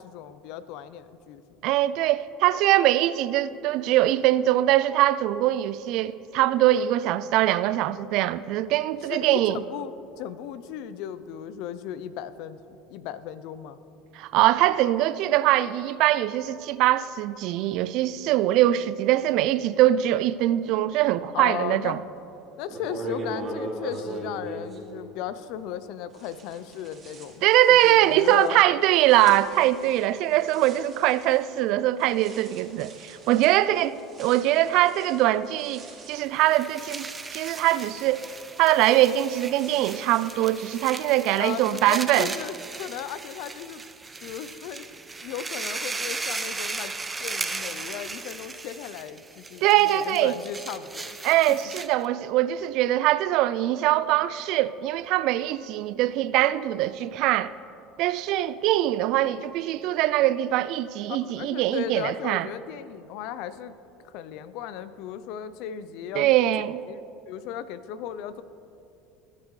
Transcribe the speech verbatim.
这种比较短一点的剧是吗？哎，对，它虽然每一集都都只有一分钟，但是它总共有些差不多一个小时到两个小时这样子，跟这个电影整部整部剧就比如说就一百分一百分钟吗？哦，它整个剧的话，一一般有些是七八十集，有些四五六十集，但是每一集都只有一分钟，是很快的那种。哦，那确实，我感觉这个确实让人就是比较适合现在快餐式的那种。对对对对，你说的太对了，太对了。现在生活就是快餐式的，说太对这几个字。我觉得这个，我觉得它这个短剧，就是它的这些，其实它只是它的来源跟其实跟电影差不多，只是它现在改了一种版本。可能，而且它就是，比如说，有可能会不会像那种把电影每一个一分钟切开来，就是对对对，短剧差不多。哎，是的，我是我就是觉得它这种营销方式，因为它每一集你都可以单独的去看，但是电影的话，你就必须坐在那个地方一集一集一点一点的看。我觉得电影的话，它还是很连贯的，比如说这一集要，对，比如说要给之后的要做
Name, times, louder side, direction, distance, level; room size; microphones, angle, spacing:
voice 1, 0.0-1.4 9.1-13.8 21.3-22.0 22.6-27.5 27.8-28.6 41.4-43.8 44.2-44.9 45.2-51.2 51.5-51.6 61.2-63.8 64.0-66.3 66.9-67.0 67.3-68.4, left 10 dB, 70° left, 0.5 m, -36 dB
voice 2, 1.6-9.6 14.2-22.0 27.4-38.2 38.6-42.3 49.6-50.3 51.2-57.5 58.0-62.5 66.1-66.8, right 14 dB, 65° right, 0.4 m, -22 dB
sound 1, 22.1-22.2 22.7-25.8 26.1-40.9, right 2 dB, 35° right, 2.4 m, -41 dB
sound 2, 36.3-52.1, right 3 dB, 20° right, 0.6 m, -37 dB
19.5 x 8.4 x 3.2 m
supercardioid pair, 95°, 0 cm